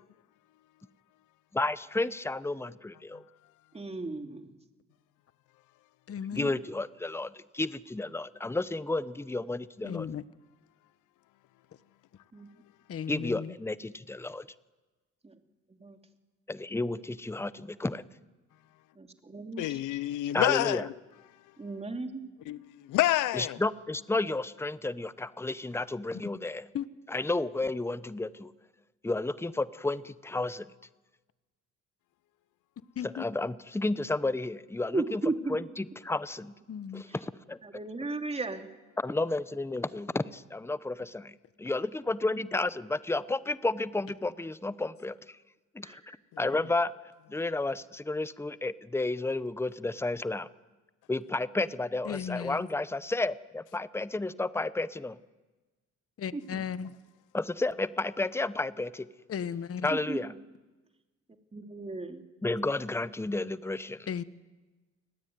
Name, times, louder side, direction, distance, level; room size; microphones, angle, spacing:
voice 1, 1.5-3.2 6.3-10.1 13.1-14.5 16.5-18.0 20.3-20.8 23.3-26.6 27.1-28.5 29.0-30.7 33.2-35.2 35.5-35.6 36.0-36.5 36.9-37.6 39.0-45.4 45.7-46.0 46.4-46.9 47.3-50.5 51.1-55.2 57.3-59.1 59.8-60.3 62.4-64.1, left 2 dB, 10° left, 0.9 m, -32 dB
voice 2, 3.7-4.5 12.3-12.5 15.2-15.4 15.7-16.0 18.9-19.8 21.6-22.3 34.9-35.6 37.1-37.2 37.6-38.7 45.8-46.2 56.3-56.6 59.9-60.4 61.5-62.2, right 3 dB, 20° right, 2.9 m, -36 dB
voice 3, 6.1-6.5 9.8-10.2 12.9-13.6 26.2-26.3 26.7-26.9 32.9-33.3 36.7-37.0 52.0-52.7 56.2-56.9 59.3-59.9 64.1-64.2, left 8 dB, 50° left, 1.2 m, -35 dB
voice 4, 19.6-20.9 22.5-23.6 46.3-46.4, left 15 dB, 85° left, 0.8 m, -28 dB
29.0 x 20.5 x 9.5 m
cardioid pair, 90°, 30 cm